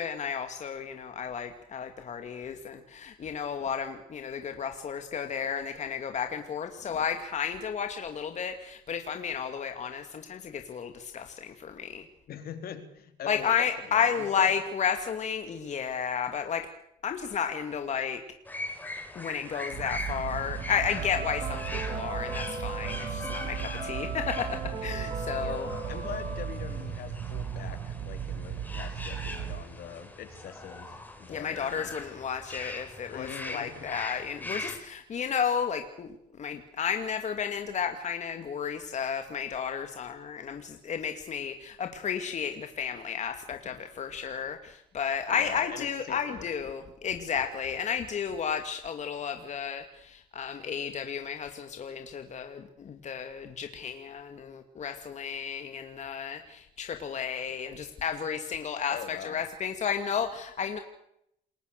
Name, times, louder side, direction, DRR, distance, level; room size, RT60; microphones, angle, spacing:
voice 1, 0.0-12.1 13.3-16.7 17.0-18.2 19.1-25.7 31.3-60.8, left 7 dB, 45° left, 6 dB, 2.6 m, -32 dB
voice 2, 12.3-14.5 25.3-31.9 33.1-33.9 34.5-34.8 45.3-46.6 58.9-59.4, left 8 dB, 60° left, 9 dB, 3.8 m, -43 dB
sound 1, 18.5-34.8, left 2 dB, 10° left, 5.3 m, -41 dB
sound 2, 19.7-29.6, right 9 dB, 60° right, 1.9 m, -37 dB
sound 3, 20.2-27.2, right 2 dB, 25° right, 7.9 m, -38 dB
28.5 x 21.5 x 6.8 m, 0.78 s
cardioid pair, 110°, 17 cm